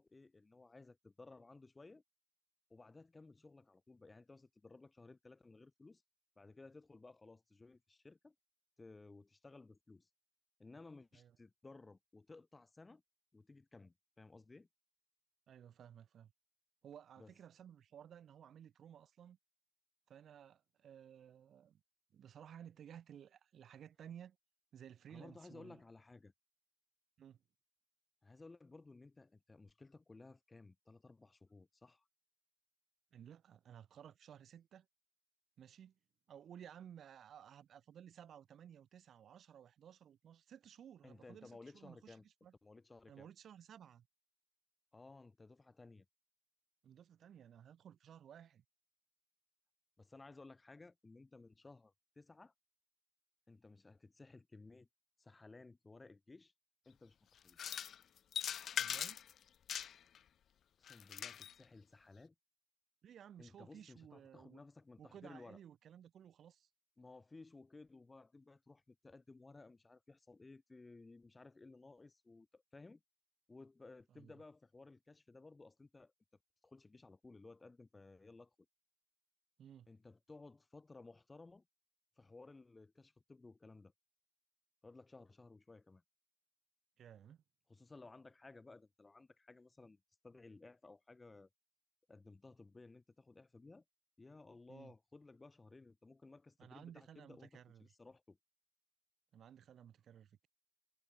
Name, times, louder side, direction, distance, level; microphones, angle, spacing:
voice 1, 0.0-2.0 2.7-6.0 6.4-8.3 8.8-10.1 10.6-13.0 13.3-14.7 17.2-17.3 25.1-26.3 28.2-32.1 41.0-42.3 42.6-43.3 44.9-46.1 50.0-52.5 53.5-54.9 55.2-56.5 56.9-57.6 60.8-62.3 63.4-65.6 67.0-73.0 73.5-76.1 76.6-78.5 79.9-81.7 82.2-83.9 84.8-86.0 87.7-91.5 92.1-93.8 94.2-98.4, left 3 dB, 20° left, 5.8 m, -58 dB
voice 2, 15.5-16.3 16.8-19.4 20.1-21.8 22.1-24.4 24.7-25.8 27.2-27.4 33.1-34.9 35.6-36.0 36.3-42.5 43.1-44.1 46.8-48.6 58.7-59.2 63.0-64.6 65.0-66.7 74.1-74.3 79.6-79.9 87.0-87.4 94.7-94.9 96.6-97.9 99.3-100.5, right 9 dB, 65° right, 3.7 m, -57 dB
sound 1, 57.5-58.0 58.3-59.3 59.7-60.2 60.9-61.5, left 9 dB, 60° left, 0.7 m, -41 dB
cardioid pair, 90°, 0 cm